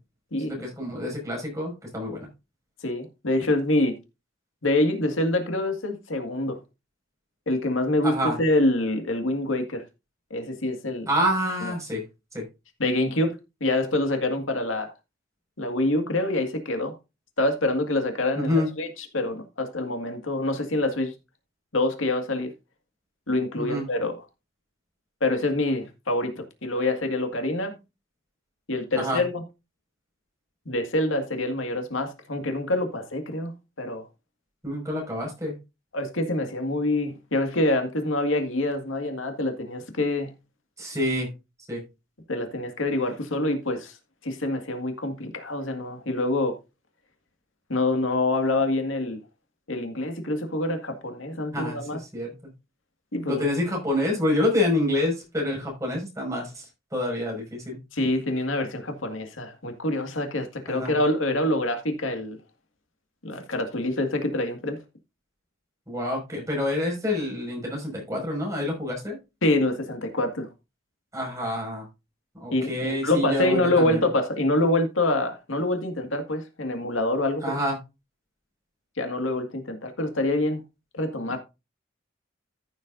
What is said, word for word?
Y siento que es como de ese clásico que está muy buena. Sí, de hecho es mi... De, de Zelda creo es el segundo. El que más me gusta Ajá. es el, el Wind Waker. Ese sí es el... Ah, sí, sí. De GameCube. Ya después lo sacaron para la, la Wii U, creo, y ahí se quedó. Estaba esperando que la sacaran uh-huh. en la Switch, pero no, hasta el momento... No sé si en la Switch dos que ya va a salir lo incluyen, uh-huh. pero... Pero ese es mi favorito. Y luego ya sería el Ocarina. Y el tercero Ajá. de Zelda sería el Majora's Mask. Aunque nunca lo pasé, creo, pero... ¿Nunca lo acabaste? Es que se me hacía muy... Ya ves que antes no había guías, no había nada, te la tenías que... Sí, sí. Te la tenías que averiguar tú solo y pues sí se me hacía muy complicado, o sea, no... Y luego no, no hablaba bien el, el inglés y creo que ese juego era japonés antes ah, nada más. Sí, es cierto. Y pues, ¿lo tenías en japonés? Bueno, yo lo tenía en inglés, pero el japonés está más todavía difícil. Sí, tenía una versión japonesa, muy curiosa, que hasta creo ah. que era, era holográfica el, la caratulita esa que traía enfrente. Wow, que, pero eres del Nintendo sesenta y cuatro, ¿no? ¿Ahí lo jugaste? Sí, en el sesenta y cuatro. Ajá. Okay, y lo sí, pasé y no lo he vuelto a pasar. Y no lo he vuelto a. No lo he vuelto a intentar, pues, en emulador o algo. Ajá. Ya no lo he vuelto a intentar, pero estaría bien retomar.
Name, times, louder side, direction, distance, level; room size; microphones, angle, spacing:
voice 1, 0.5-2.3 8.0-8.4 11.1-12.0 12.3-12.5 18.4-18.7 23.6-23.9 29.0-29.2 34.6-35.6 40.8-41.3 41.7-41.8 51.5-51.8 52.1-52.5 53.3-57.8 60.7-60.9 65.9-69.2 71.1-71.9 72.3-74.0 77.4-77.8, left 1 dB, 15° right, 5.7 m, -27 dB
voice 2, 2.8-3.9 4.6-6.6 7.5-9.8 10.3-11.1 12.8-14.9 15.6-16.9 17.4-18.9 19.1-21.1 21.7-22.5 23.3-24.1 25.2-27.8 28.7-29.4 30.7-33.5 33.8-34.1 35.9-40.3 42.3-44.0 44.2-46.6 47.7-49.2 49.7-52.0 53.1-53.4 57.9-62.4 63.2-64.8 69.4-70.5 72.5-77.4 79.0-80.6 80.9-81.4, left 2 dB, 90° left, 2.0 m, -26 dB
14.0 x 7.5 x 2.6 m
head